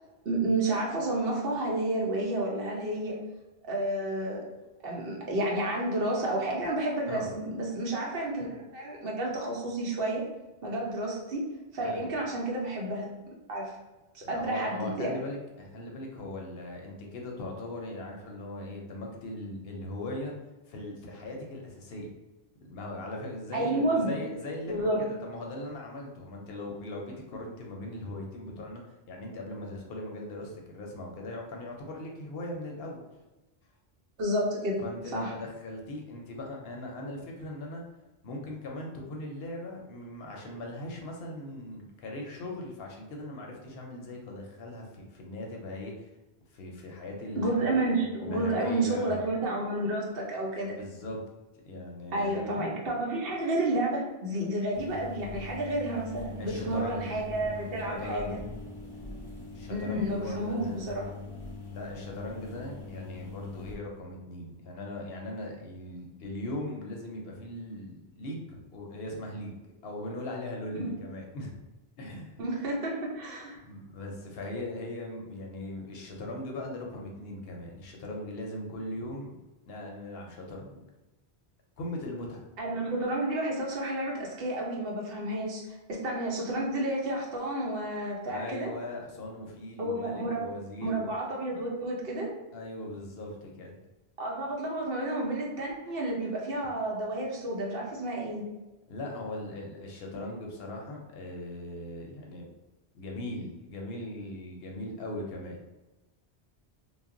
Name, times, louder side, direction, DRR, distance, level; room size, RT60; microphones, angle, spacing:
voice 1, 0.2-3.2 3.6-4.4 4.8-10.2 10.6-11.4 11.7-13.2 13.5-13.8 14.1-15.1 23.5-24.1 24.7-25.1 34.2-34.8 35.1-35.3 47.4-50.7 52.1-58.4 59.7-61.1 72.4-73.6 82.6-88.7 89.8-90.5 90.8-92.3 94.2-98.5, right 1 dB, 65° right, -2 dB, 0.8 m, -30 dB
voice 2, 14.2-20.3 20.7-22.1 22.6-28.8 29.1-33.0 34.8-37.8 38.2-46.1 46.5-47.8 48.2-49.2 50.8-51.2 51.6-52.5 56.4-57.1 57.9-58.4 59.5-60.9 61.7-69.6 69.8-71.6 72.0-72.3 73.6-79.4 79.7-80.8 81.8-82.4 88.3-91.1 92.5-93.8 98.9-102.5 102.9-105.6, left 1 dB, 70° left, 0 dB, 0.8 m, -39 dB
sound 1, 54.7-63.7, left 3 dB, 35° left, 0.4 m, -42 dB
2.3 x 2.0 x 3.6 m, 1.1 s
omnidirectional pair, 1.1 m